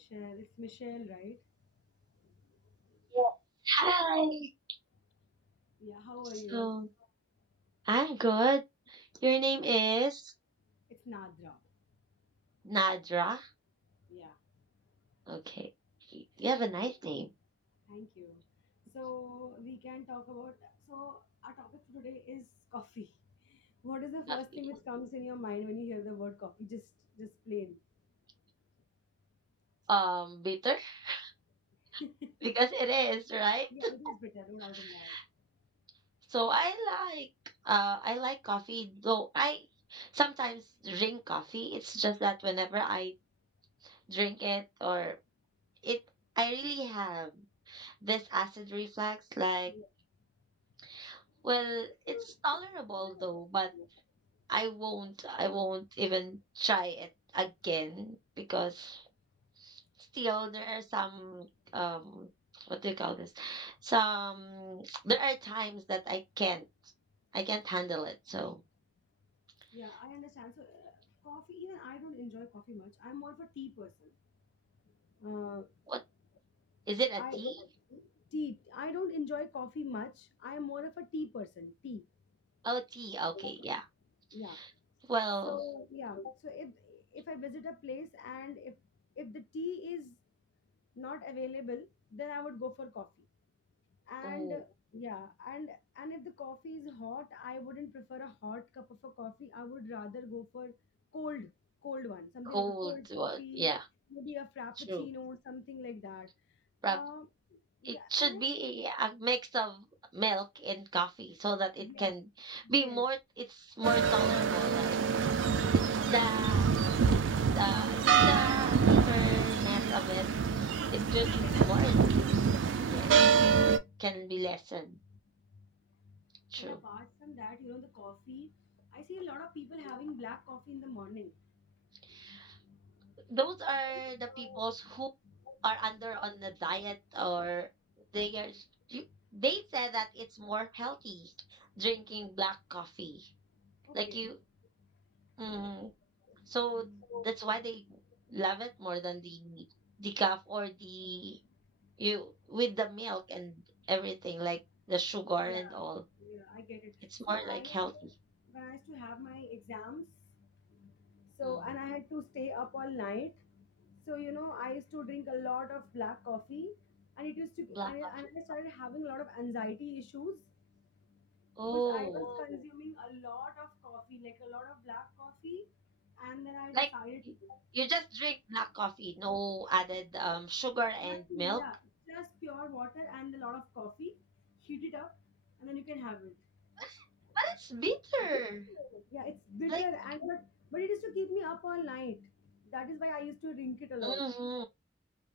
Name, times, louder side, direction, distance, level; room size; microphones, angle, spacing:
voice 1, 0.0-1.4 5.8-6.7 11.1-11.6 14.1-14.3 16.8-16.9 17.9-18.4 18.9-22.5 22.7-23.1 23.8-26.8 27.2-27.8 32.0-32.3 33.7-35.1 49.7-49.8 52.1-52.3 53.0-53.4 53.7-53.8 69.7-70.9 71.2-73.9 75.2-75.7 77.2-78.1 78.3-80.1 80.4-82.0 83.3-83.5 84.3-84.6 85.4-88.7 89.2-90.1 91.0-93.1 94.1-94.7 94.9-100.7 101.1-101.5 101.8-103.7 104.1-106.3 106.9-107.3 107.8-108.4 111.8-112.1 112.6-113.0 115.5-116.0 121.2-121.9 123.1-123.5 126.6-128.5 128.9-131.3 133.8-134.6 135.5-135.6 143.9-144.2 147.1-147.2 155.5-155.7 156.2-156.9 157.3-158.1 158.5-160.0 161.4-163.3 164.1-166.7 167.2-170.4 171.7-175.6 176.2-177.2 177.5-177.6 181.0-181.8 182.1-184.2 184.7-185.1 185.6-186.3 188.2-188.4 188.7-190.4 190.7-192.3 192.7-194.2 194.6-194.7, left 5 dB, 65° left, 0.3 m, -42 dB
voice 2, 3.6-4.5 6.5-6.9 7.8-8.6 8.9-10.3 12.6-13.5 15.3-15.7 16.1-17.3 24.3-24.4 29.9-31.3 31.9-32.0 32.4-33.9 34.7-35.2 36.3-37.3 37.6-43.1 43.8-45.1 45.8-46.0 46.4-49.7 50.8-52.1 52.4-53.7 54.5-57.1 57.3-59.0 59.6-59.8 60.1-61.5 61.7-62.3 62.5-66.6 67.3-68.6 69.8-69.9 75.9-76.0 76.9-77.6 82.6-83.8 84.5-84.7 85.1-85.6 94.2-94.6 102.5-103.9 104.9-105.1 106.8-107.0 107.8-109.9 110.1-115.0 116.1-116.7 117.5-120.2 120.5-122.0 122.9-123.2 124.0-125.0 126.5-126.8 132.1-132.6 133.3-135.1 135.6-137.7 138.1-138.6 138.9-139.0 139.3-143.3 143.9-144.4 145.4-145.9 146.5-147.8 148.3-149.6 150.0-151.4 152.0-153.6 153.9-154.6 154.9-156.0 157.2-158.1 167.8-167.9 171.6-172.2 176.7-176.9 177.7-181.6 186.8-187.0 187.4-188.6 189.7-189.8 194.0-194.6, right 3 dB, 20° right, 0.4 m, -34 dB
sound 1, 113.8-123.8, right 6 dB, 85° right, 0.3 m, -26 dB
3.3 x 2.0 x 2.3 m
head